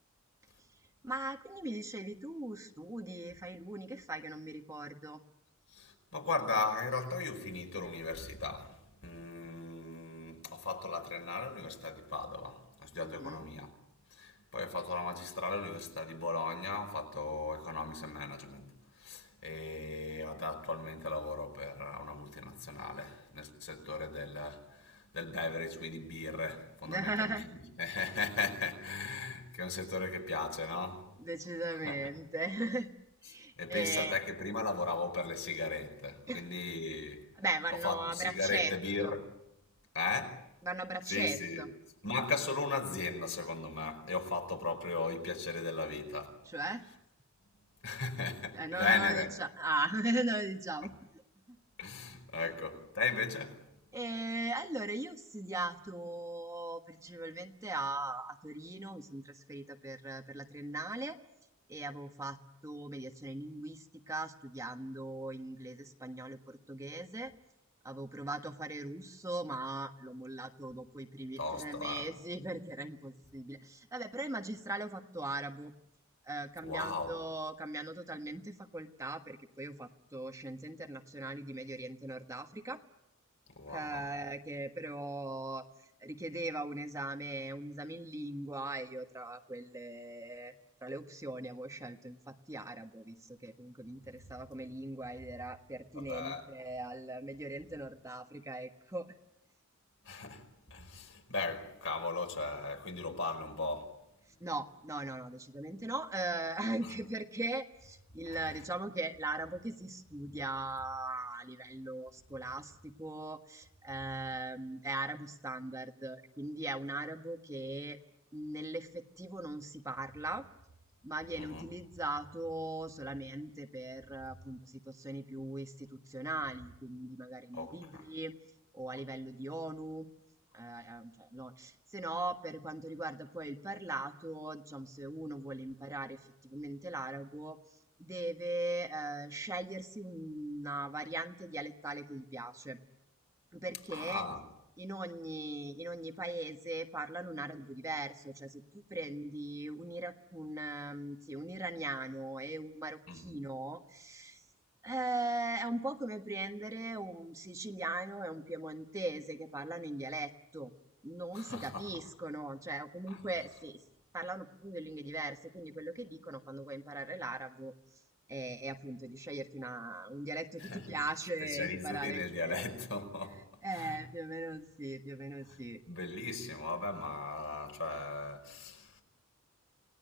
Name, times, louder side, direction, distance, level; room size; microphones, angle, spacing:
voice 1, 1.0-5.2 13.0-13.4 26.9-27.4 31.2-32.9 33.2-34.2 36.3-36.5 37.4-38.7 39.0-39.1 40.6-41.7 46.5-46.8 48.5-50.9 51.5-51.6 53.9-61.2 61.7-67.3 67.8-75.7 76.2-82.8 83.7-85.6 86.0-90.5 90.8-99.1 104.4-118.0 118.3-120.4 121.0-128.3 128.7-130.1 130.5-137.6 138.0-142.8 143.5-144.2 144.8-154.4 154.8-160.7 161.0-163.8 164.1-167.7 168.3-172.6 173.6-175.8, right 2 dB, 15° right, 1.4 m, -39 dB
voice 2, 5.7-13.7 14.1-27.4 27.8-31.1 31.8-32.0 33.6-37.2 37.8-39.3 39.9-40.4 41.1-41.7 42.0-46.4 47.8-49.3 51.8-53.6 71.4-72.1 76.6-77.2 83.6-84.1 95.9-96.5 100.0-103.9 104.4-104.5 106.8-106.9 108.3-108.6 121.4-121.6 127.5-128.1 143.9-144.4 153.1-153.3 161.3-161.9 163.1-163.2 170.6-171.0 171.4-173.4 173.7-174.0 175.5-175.6 175.9-179.0, left 4 dB, 70° left, 5.3 m, -37 dB
29.0 x 19.0 x 9.3 m
head